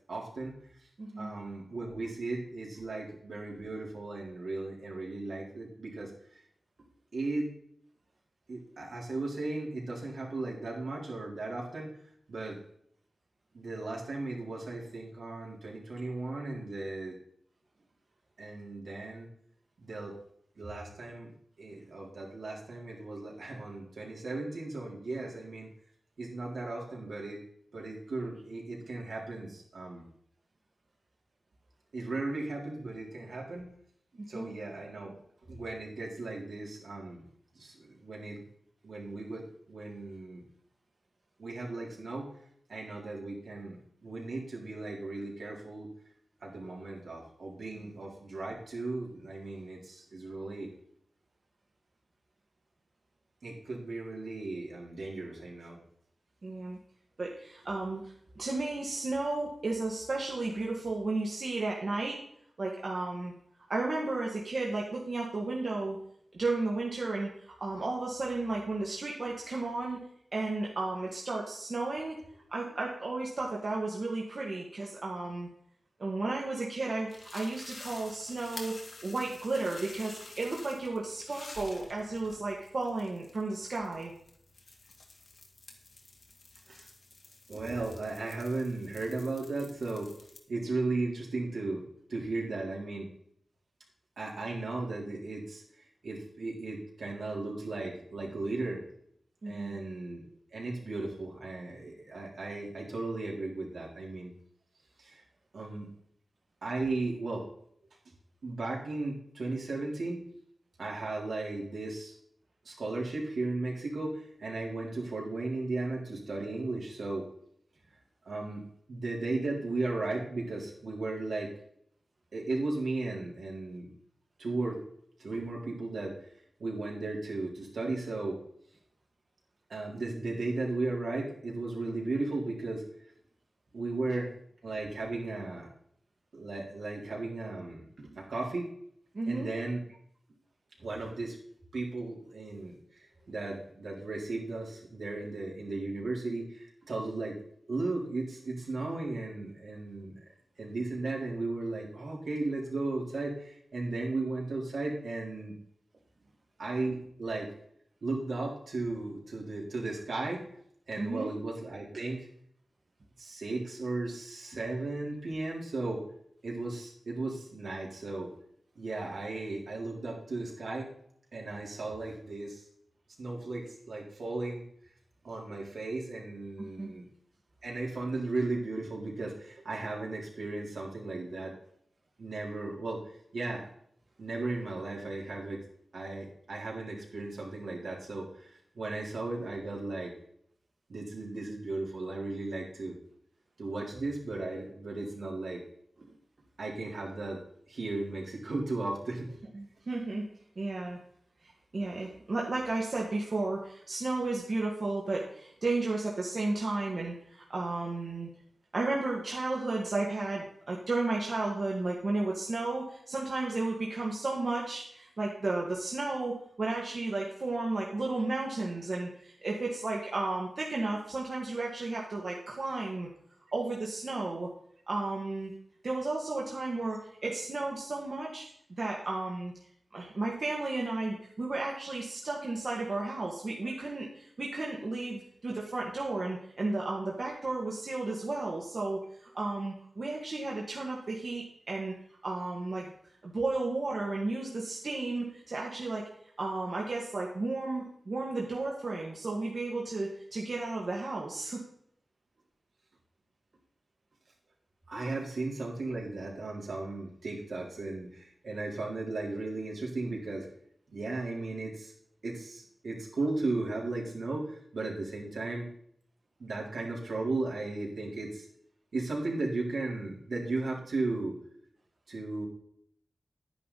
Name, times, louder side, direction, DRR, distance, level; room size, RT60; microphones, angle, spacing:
voice 1, 0.1-0.6 1.2-6.1 7.1-7.5 8.5-12.0 12.3-12.6 13.5-17.2 18.4-19.3 19.8-20.2 20.6-21.3 21.6-25.7 26.2-27.4 27.7-30.0 31.9-33.7 34.3-35.2 35.5-37.2 37.6-38.4 38.8-40.4 41.4-42.3 42.7-45.9 46.4-50.7 53.4-55.8 86.7-86.9 87.5-90.1 90.5-91.8 92.1-93.1 94.2-98.8 99.5-100.2 100.5-104.3 105.0-105.2 105.5-105.9 106.6-107.5 108.4-110.2 110.8-112.1 112.6-117.3 118.3-118.6 118.9-121.5 122.3-123.9 124.4-124.8 125.2-126.2 126.6-128.4 129.7-132.8 133.7-134.3 134.6-135.7 136.3-137.8 138.1-138.7 139.3-139.8 140.8-141.4 141.7-147.4 147.7-150.1 150.6-155.5 156.6-157.5 158.0-160.4 160.9-162.3 163.2-166.0 166.4-168.3 168.8-170.9 171.3-172.6 173.2-174.6 175.2-177.1 177.6-181.5 182.2-183.0 183.3-183.7 184.2-185.6 185.9-190.1 190.9-193.0 193.6-195.6 196.6-197.4 197.7-199.4 233.6-233.8 254.9-260.5 260.9-261.9 262.2-265.7 266.4-268.5 268.9-271.4 272.1-272.4, right 2 dB, 80° right, -3 dB, 3.9 m, -36 dB
voice 2, 1.0-1.3 34.2-34.5 47.8-47.9 56.4-56.8 57.2-58.0 58.4-62.2 62.6-63.3 63.7-66.0 66.3-67.3 67.6-70.0 70.3-72.2 72.5-75.5 76.0-78.8 79.0-84.1 99.4-99.8 138.0-138.1 139.1-139.5 161.0-161.3 176.8-176.9 199.5-200.2 200.6-201.0 201.7-208.3 208.7-223.1 223.5-224.5 224.9-225.5 225.8-228.4 228.8-229.5 229.9-241.9 242.2-242.9 243.2-246.0 246.4-251.6, right 2 dB, 50° right, -3 dB, 2.0 m, -33 dB
sound 1, 77.1-90.4, left 2 dB, 55° left, 2.2 m, -50 dB
11.5 x 10.0 x 4.2 m, 0.67 s
wide cardioid pair, 125°, 0 cm